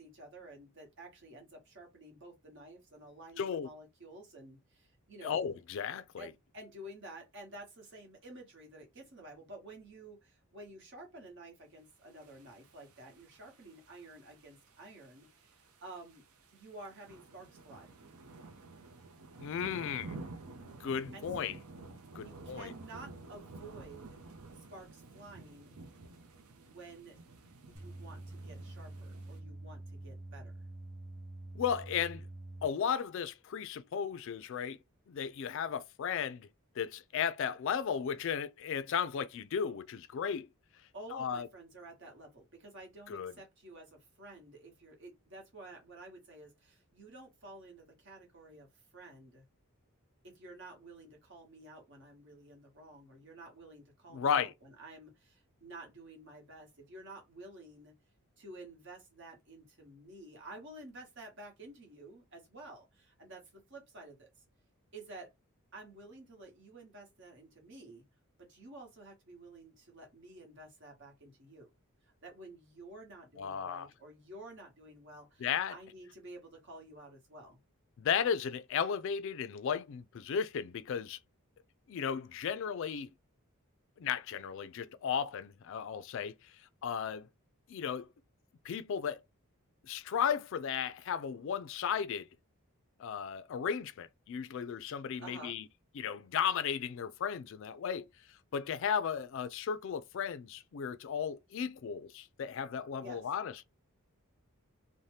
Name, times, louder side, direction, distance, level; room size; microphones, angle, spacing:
voice 1, 0.0-5.4 6.2-16.2 16.5-17.9 21.1-21.3 22.2-24.2 24.5-25.7 26.6-27.2 27.7-30.6 40.9-49.4 50.2-57.9 58.4-64.3 64.9-65.3 65.7-68.0 68.4-71.7 72.2-77.6 95.2-95.5 103.0-103.3, right 2 dB, 55° right, 1.1 m, -51 dB
voice 2, 3.4-3.7 5.2-6.3 19.4-20.2 20.8-21.6 22.2-22.7 31.6-32.2 32.6-34.8 35.1-36.5 36.8-40.5 41.1-41.5 43.1-43.3 54.1-54.5 73.4-73.9 75.4-75.7 78.0-81.2 81.9-83.1 84.0-86.5 86.8-87.3 87.7-88.1 88.6-89.2 89.8-92.3 93.0-95.6 96.0-98.1 98.5-103.6, left 7 dB, 55° left, 0.3 m, -35 dB
sound 1, 12.2-29.4, right 3 dB, 75° right, 0.6 m, -51 dB
sound 2, 27.8-32.7, right 2 dB, 30° right, 0.8 m, -46 dB
2.7 x 2.1 x 3.2 m
head